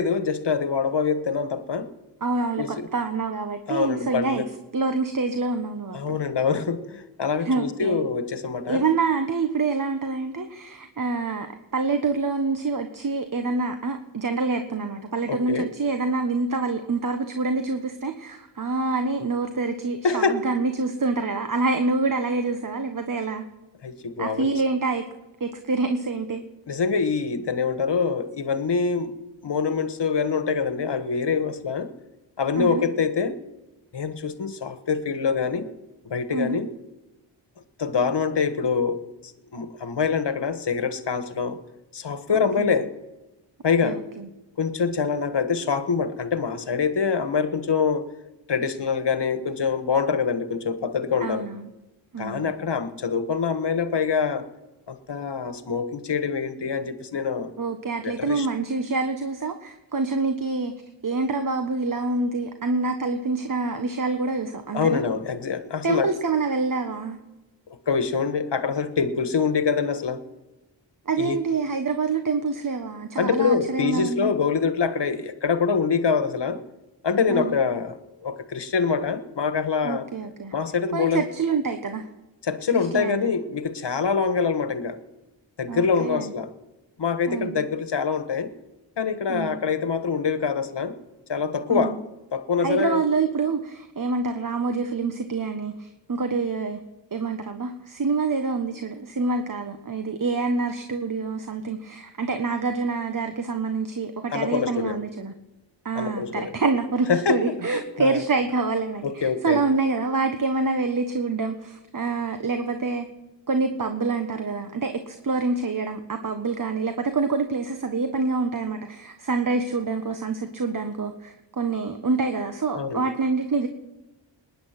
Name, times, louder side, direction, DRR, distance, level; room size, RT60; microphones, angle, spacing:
voice 1, 0.0-1.9 2.6-2.9 3.7-4.5 5.9-8.8 15.3-15.7 20.0-20.4 23.8-24.5 26.7-29.1 29.4-31.9 32.4-33.4 33.9-35.7 36.0-36.7 37.8-39.0 39.5-41.6 41.9-42.9 43.6-44.0 44.6-48.1 48.5-51.5 52.2-54.5 54.9-57.5 58.0-58.5 64.7-66.1 67.7-70.2 71.2-71.4 73.2-76.6 77.0-80.1 80.5-81.2 82.4-85.0 85.6-86.5 87.0-88.5 89.0-90.9 91.3-92.0 92.3-93.0 104.3-105.0 105.9-106.5 107.1-107.4 107.7-108.2 109.0-109.6 122.7-123.1, left 5 dB, 65° left, 10 dB, 1.5 m, -25 dB
voice 2, 2.2-4.4 4.7-6.2 7.4-8.0 8.7-11.5 11.7-23.4 24.2-25.0 25.4-26.4 32.6-32.8 36.3-36.6 42.6-42.7 43.8-44.3 51.2-51.7 52.1-52.5 57.6-60.7 61.0-65.0 65.8-67.2 71.0-74.3 77.3-77.6 79.8-80.5 80.9-82.1 82.7-83.3 85.7-86.3 87.3-87.6 89.3-89.6 91.7-92.0 92.6-96.8 97.1-105.3 105.8-113.1 113.5-123.7, right 3 dB, 45° right, 7 dB, 1.3 m, -26 dB
19.5 x 10.5 x 6.0 m, 1.0 s
cardioid pair, 60°, 46 cm